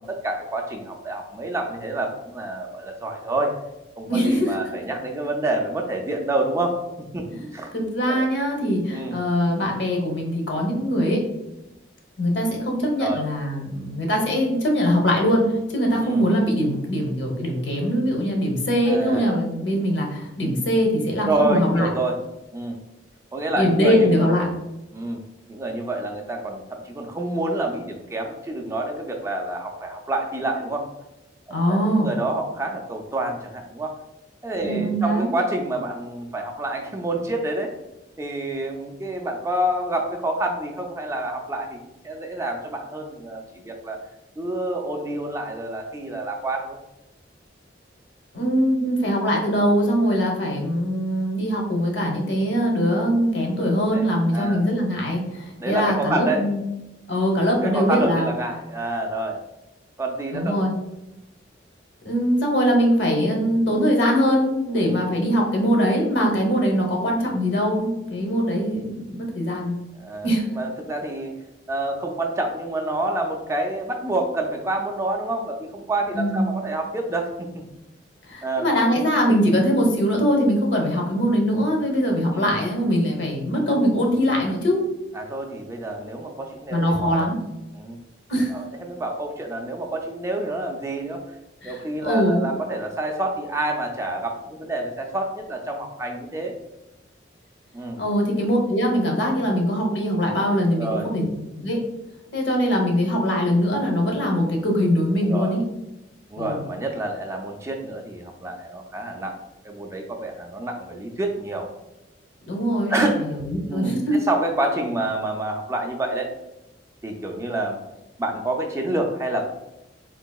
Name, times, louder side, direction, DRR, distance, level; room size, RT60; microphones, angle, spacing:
voice 1, 0.0-3.6 4.0-6.8 7.1-7.3 7.5-7.7 8.1-8.3 8.9-9.2 13.0-13.2 16.0-16.2 18.9-19.3 21.2-22.2 22.5-22.8 23.3-24.2 24.9-25.2 25.5-30.9 31.5-34.0 34.4-37.7 38.2-41.8 42.0-44.0 44.4-46.8 53.9-54.1 54.3-54.7 55.6-56.5 57.6-59.4 60.0-60.6 64.7-65.0 69.9-71.3 71.7-77.6 78.4-78.7 82.3-82.6 85.1-87.3 87.7-88.0 88.5-91.2 91.6-96.5 97.7-98.0 100.8-101.1 105.2-105.6 106.3-109.4 109.6-111.7 112.9-113.2 113.7-116.3 117.0-117.8 118.2-119.5, right 2 dB, 15° right, 2 dB, 0.3 m, -28 dB
voice 2, 4.1-4.5 7.3-7.5 7.7-11.2 12.2-21.9 23.6-24.5 31.5-32.1 34.6-35.3 48.3-56.6 57.1-58.3 60.3-60.7 62.0-69.7 70.2-70.5 76.1-76.5 78.3-84.8 86.7-87.3 88.3-88.5 91.6-92.5 98.0-101.3 101.6-101.8 102.3-105.6 106.4-106.6 112.4-114.1, equal, 65° left, 0 dB, 0.8 m, -22 dB
3.8 x 2.7 x 2.2 m, 0.95 s
head